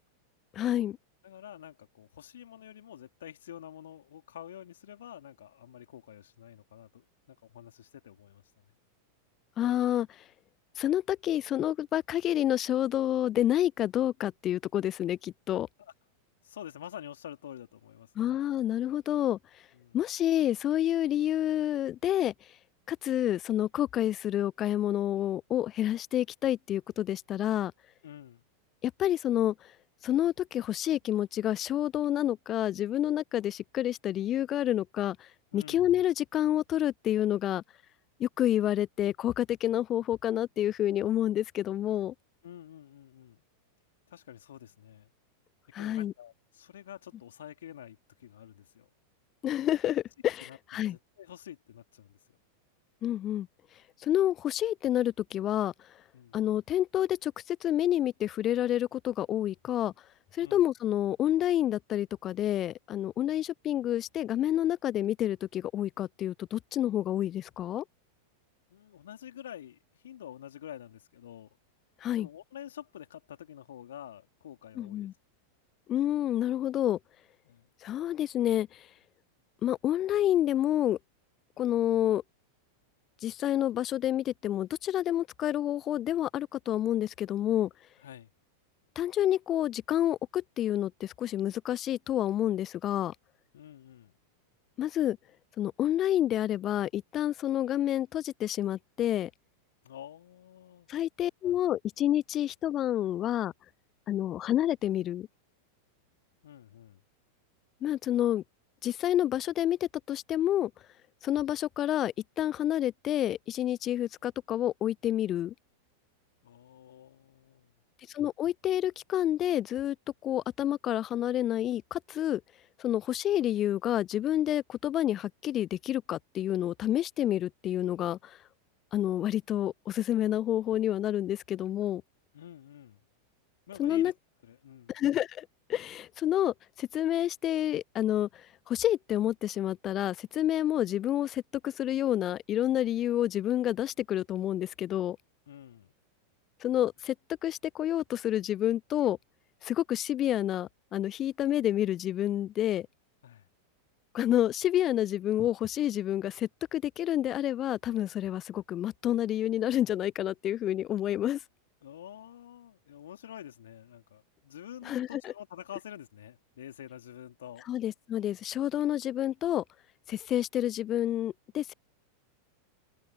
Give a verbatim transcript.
はい。だからなんかこう欲しいものよりも絶対必要なものを買うようにすれば、なんかあんまり後悔をしないのかなと、なんかお話ししてて思いましたね。ああ、その時その場限りの衝動でないかどうかっていうとこですね、きっと。あ、そうですね、まさにおっしゃる通りだと思いますね。ああ、なるほど。うん。もしそういう理由で、かつその後悔するお買い物を減らしていきたいっていうことでしたら、うん。やっぱりその、その時欲しい気持ちが衝動なのか、自分の中でしっかりした理由があるのか、見極うん。める時間を取るっていうのが、よく言われて効果的な方法かなっていう風に思うんですけども。うんうんうんうん。確かにそうですね。だけどはい。なんか、それがちょっと抑えきれない時があるんですよ。欲しいってなったらはい。絶対欲しいってなっちゃうんですよ。うんうん。その欲しいってなる時は、うん。あの店頭で直接目に見て触れられることが多いか、それとうん。もそのオンラインだったりとかで、あのオンラインショッピングして画面の中で見てる時が多いかっていうと、どっちの方が多いですか？うん、同じぐらい、頻度は同じぐらいなんですけど、はい。でもオンラインショップで買った時の方が後悔は多いです。うんうん。うーん、なるほど。うん。そうですね。ま、オンラインでも、この実際の場所で見てても、どちらでも使える方法ではあるかとは思うんですけども、はい。単純にこう時間を置くっていうのって少し難しいとは思うんですが、うんうん。まず、そのオンラインであれば、一旦その画面閉じてしまって、ああ。最低ではい。もいちにち一晩は、あの、離れてみる。うんうん。まあ、その、実際の場所で見てたとしても、その場所から一旦離れて、いちにちふつかとかを置いてみる。ああ。で、その置いている期間でずっとこう頭から離れない、かつ、その欲しい理由が自分で言葉にはっきりできるかっていうのを試してみるっていうのが、あの、割とおすすめな方法にはなるんですけども、うんうん。なんそのな かいいですね、それ。うん。その説明してあの、欲しいって思ってしまったら、説明も自分を説得するようないろんな理由を自分が出してくると思うんですけど、うん。その説得してこようとする自分と、すごくシビアな、あの、引いた目で見る自分で、はい。このシビアな自分を欲しい自分が説得できるんであれば、多分それはすごく真っ当な理由になるんじゃないかなっていう風に思います。ああ、いや、面白いですね。なんか、自分とそれを戦わせるんですね。冷静な自分と。そうですそうです。衝動の自分と節制してる自分で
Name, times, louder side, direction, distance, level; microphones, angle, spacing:
voice 1, 0.5-1.0 9.6-10.1 10.8-15.7 18.2-19.4 19.9-22.3 22.9-27.7 28.8-29.5 30.0-35.3 35.5-37.6 38.2-42.1 45.7-46.1 49.4-51.0 53.0-53.5 54.0-55.7 56.3-59.9 60.3-67.8 72.0-72.3 74.8-75.1 75.9-77.0 77.8-78.8 79.6-81.0 81.6-82.2 83.2-87.7 89.0-93.1 94.8-95.2 95.6-99.3 100.9-103.5 104.1-105.3 107.8-108.4 108.8-110.7 111.2-115.5 118.1-120.0 120.2-122.4 122.8-128.4 128.9-132.0 133.8-134.1 134.9-145.2 146.6-147.1 147.4-149.2 149.6-152.9 154.1-161.4 164.9-165.3 167.7-169.6 170.1-171.7, left 12 dB, 30° left, 0.3 m, -29 dB
voice 2, 1.2-8.6 15.8-15.9 16.4-18.4 19.7-20.0 28.0-28.4 35.5-35.8 42.4-43.4 44.1-45.1 45.7-48.9 50.4-52.4 56.1-56.4 60.4-60.6 68.7-71.6 72.2-75.1 77.4-77.7 88.0-88.3 93.5-94.2 99.8-100.9 106.4-107.0 116.4-117.7 132.3-133.0 133.7-134.1 134.4-135.0 145.5-145.9 153.2-153.5 161.8-167.7, left 10 dB, 60° left, 4.0 m, -48 dB
figure-of-eight pair, 90°, 0 cm